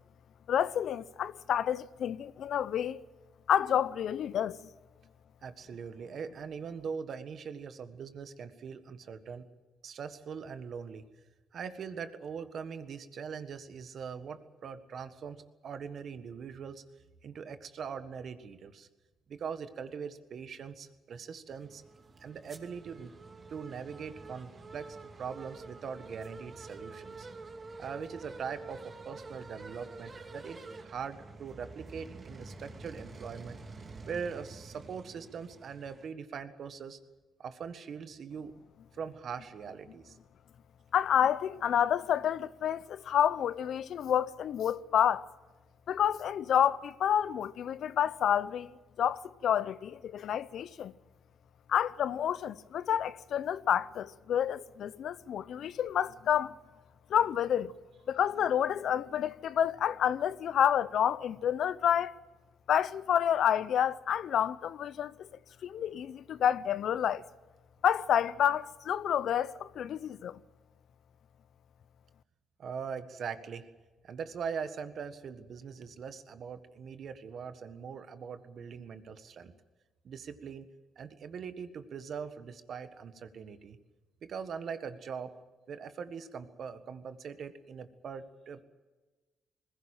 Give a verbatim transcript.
resilience, and strategic thinking in a way our job really does. Absolutely. A- And even though the initial years of business can feel uncertain, stressful, and lonely, I feel that overcoming these challenges is uh, what uh, transforms ordinary individuals into extraordinary leaders because it cultivates patience, persistence, and the ability to, to navigate complex problems without guaranteed solutions, uh, which is a type of a personal development that it hard to replicate in the structured employment where uh, support systems and a predefined process often shields you from harsh realities. And I think another subtle difference is how motivation works in both paths. Because in job, people are motivated by salary, job security, recognition, and promotions, which are external factors, whereas business motivation must come from within. Because the road is unpredictable, and unless you have a wrong internal drive, passion for your ideas, and long term visions, it's extremely easy to get demoralized by setbacks, slow progress, or criticism. Uh, exactly. And that's why I sometimes feel the business is less about immediate rewards and more about building mental strength, discipline, and the ability to preserve despite uncertainty. Because unlike a job where effort is comp- compensated in a per-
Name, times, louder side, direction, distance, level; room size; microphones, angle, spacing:
voice 1, 0.5-3.0 3.5-4.6 40.9-45.2 45.9-48.7 49.0-50.9 51.7-56.5 57.1-57.7 58.1-62.1 62.7-65.3 65.6-67.2 67.8-70.4, left 9 dB, 70° left, 0.7 m, -29 dB
voice 2, 5.4-9.5 9.8-11.0 11.5-16.8 17.2-18.9 19.3-21.8 22.2-23.1 23.5-27.3 27.8-33.6 34.1-37.0 37.4-38.5 38.9-40.2 72.6-73.7 74.0-79.5 80.0-80.7 80.9-83.8 84.2-85.3 85.7-88.6, right 6 dB, 60° right, 1.6 m, -41 dB
sound 1, 21.5-36.0, right 3 dB, 35° right, 2.7 m, -48 dB
20.5 x 16.0 x 9.0 m
cardioid pair, 90°, 0 cm